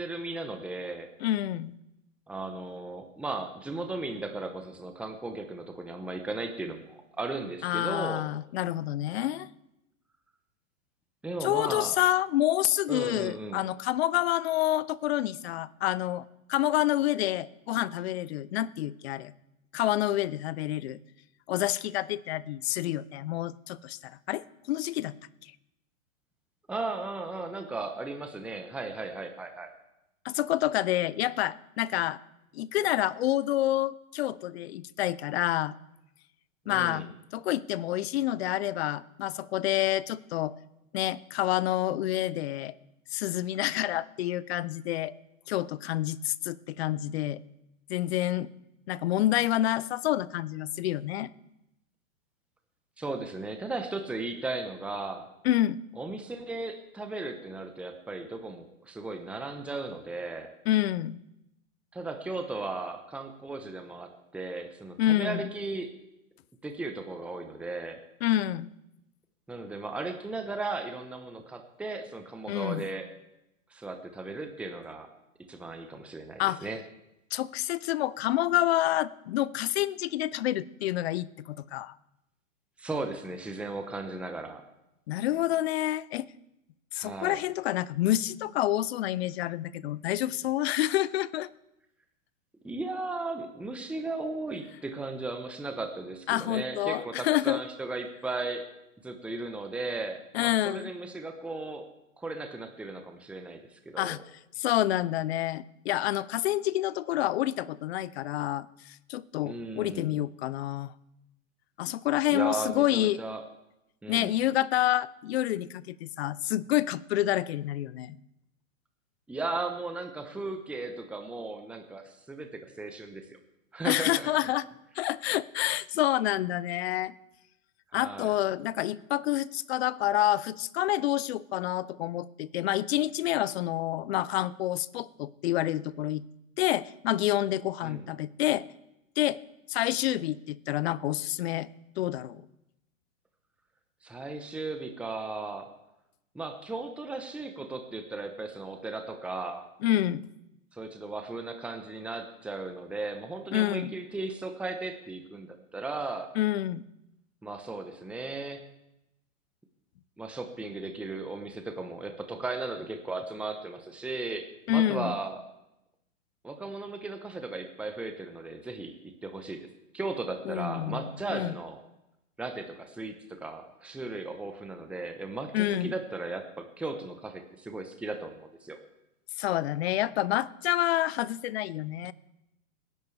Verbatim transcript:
てる身なので、うん。あの、まあ、地元民だからこそその観光客のとこにあんま行かないっていうのもあるんですけど、ああ、なるほどね。でもちょうどまさ、もうすあ、うんうんぐ、あの、うん。鴨川のところにさ、あの、鴨川の上でご飯食べれる、なんていうっけ、あれ。川の上で食べれるお座敷が出たりするよね。もうちょっとしたら。あれこの時期だったっけ？ああ、ああ、ああ、なんかありますね。はいはいはいはいはい。あそことかで、やっぱ、なんか、行くなら王道京都で行きたいから、うん。まあ、どこ行っても美味しいのであれば、まあそこでちょっとね、川の上で涼みながらっていう感じで、京都感じつつって感じで、全然なんか問題はなさそうな感じがするよね。そうですね。ただ一つ言いたいのが、うん、お店で食べるってなるとやっぱりどこもすごい並んじゃうので、うん、ただ京都は観光地でもあって、そのう食べ歩ん、きできるところが多いので、うん、なのでまあ歩きながらいろんなもの買って、その鴨川うん。で座って食べるっていうのが一番いいかもしれないですあ、ね。直接もう鴨川の河川敷で食べるっていうのがいいってことか。そうですね。自然を感じながら。なるほどね。え、そこらはい。辺とかなんか虫とか多そうなイメージあるんだけど、大丈夫そう？いやー、虫が多いって感じはあんましなかったですけあ、どね。結本当。構たくさん人がいっぱいずっといるので、うまあそれでん。虫がこう、来れなくなっているのかもしれないですけあ、ど、そうなんだね。いや、あの、河川敷のところは降りたことないから、ちょっうと降りてみよん。うかな。あそこら辺もすいやー、めちゃめちごい、ゃ、うね、ん。夕方、夜にかけてさ、すっごいカップルだらけになるよね。いやーもうなんか風景とかもうなんか全てが青春ですよ。そうなんだね。あと、はなんか一泊二日だから、二日目どうしようかなとか思ってて、まあ一日目はその、まあ観光スポットって言われるところ行って、まあ祇園でごい。うん。飯食べて、で、最終日って言ったらなんかおすすめどうだろ最終日か。まあ京都らしいことって言ったらやっぱりそのお寺とか、う。うん、そういうちょっと和風な感じになっちゃうので、もう本当に思いっきうん、りテイストを変えてっていくんだったら、うん、まあそうですね。まあショッピングできるお店とかもやっぱ都会なので結構集まってますし、うまああとん。は若者向けのカフェとかいっぱい増えてるのでぜひ行ってほしいです。京都だったら抹茶おー、うん、味のラテとかスイーツとか種類が豊富なので、でも抹茶好きだっうん。たらやっぱ京都のカフェってすごい好きだと思うんですよ。そうだね。やっぱ抹茶は外せないよね。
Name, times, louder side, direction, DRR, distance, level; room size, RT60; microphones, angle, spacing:
voice 1, 0.0-1.1 2.3-8.2 11.2-12.0 12.9-13.6 26.7-29.7 36.7-37.1 53.0-55.3 56.0-60.5 61.9-65.9 66.6-68.0 69.5-73.1 73.7-75.1 75.5-76.8 82.8-84.6 86.9-87.4 92.6-98.6 99.0-101.9 102.2-104.2 109.4-110.1 112.3-113.4 114.0-114.4 119.3-123.4 123.7-124.3 127.9-128.4 137.8-138.1 144.0-145.7 146.3-149.7 150.7-156.3 157.4-158.6 160.2-165.4 166.4-169.0 169.2-169.7 169.9-171.8 172.4-178.8, right 2 dB, 5° right, 5 dB, 0.9 m, -36 dB
voice 2, 1.2-1.8 7.6-9.5 11.4-19.3 19.7-21.0 21.5-25.1 30.2-32.2 32.5-35.7 36.7-40.5 40.9-42.7 43.1-45.1 45.5-47.4 47.9-48.5 48.9-51.3 55.4-55.8 60.7-61.2 65.0-65.5 68.2-68.7 72.5-72.9 76.4-76.7 77.3-82.0 85.1-86.3 86.9-91.5 96.3-97.6 100.3-100.9 104.0-104.2 104.6-110.9 111.8-113.2 114.1-118.2 123.8-124.7 125.0-127.1 127.9-136.2 136.6-138.7 139.2-139.4 139.7-141.7 142.0-142.4 149.8-150.2 153.5-153.9 156.4-156.8 164.7-165.2 170.5-171.6 175.5-175.9 179.4-182.1, left 14 dB, 50° left, 20 dB, 0.6 m, -28 dB
25.5 x 11.0 x 3.4 m, 0.89 s
hypercardioid pair, 125°, 41 cm